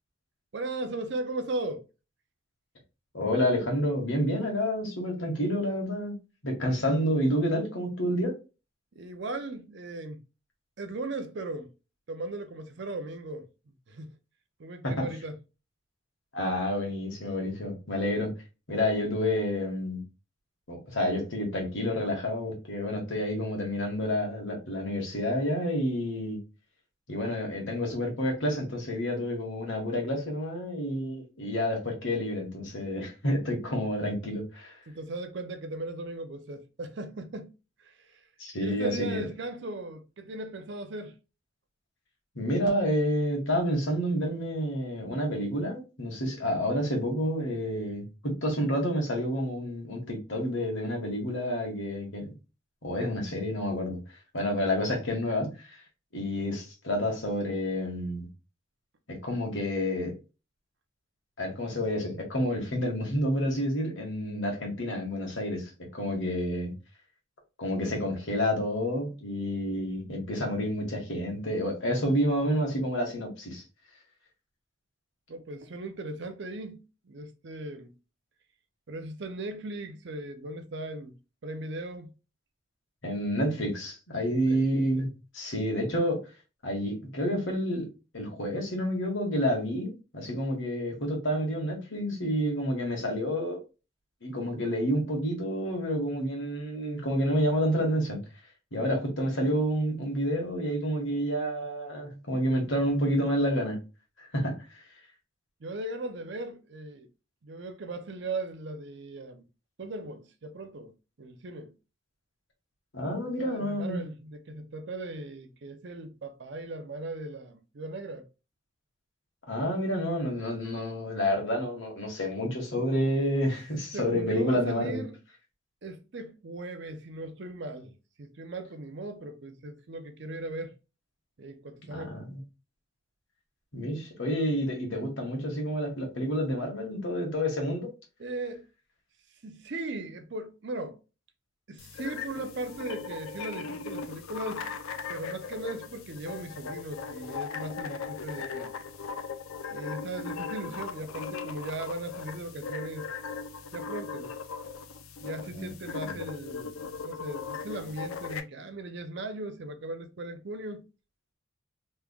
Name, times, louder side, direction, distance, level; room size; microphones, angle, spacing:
voice 1, 0.5-1.9 9.0-10.2 10.8-11.7 12.1-13.5 13.9-14.1 14.6-15.4 34.9-37.5 37.8-38.2 38.6-41.1 75.3-77.9 78.9-81.1 81.4-82.1 84.3-84.6 105.6-107.1 107.4-109.4 109.8-110.9 111.2-111.7 113.2-118.2 123.9-125.1 125.8-130.7 131.4-132.2 138.2-138.6 139.4-141.0 141.7-144.7 145.1-148.7 149.7-153.1 153.7-154.3 155.2-160.8, right 2 dB, 55° right, 0.5 m, -38 dB
voice 2, 3.1-6.1 6.4-8.3 14.8-15.0 16.3-18.3 18.7-20.0 20.7-26.4 27.1-34.7 38.4-39.2 42.3-52.3 52.8-54.0 54.3-55.8 56.1-58.3 59.1-60.2 61.4-66.7 67.6-73.6 83.0-85.1 85.3-86.2 86.6-87.9 88.1-93.6 94.2-98.2 98.7-103.8 104.2-104.6 112.9-114.0 119.5-125.0 131.9-132.4 133.7-137.9 155.5-155.7 156.0-156.1, equal, 65° left, 1.5 m, -29 dB
sound 1, 141.8-158.4, left 5 dB, 85° left, 0.5 m, -38 dB
3.5 x 3.1 x 2.3 m
head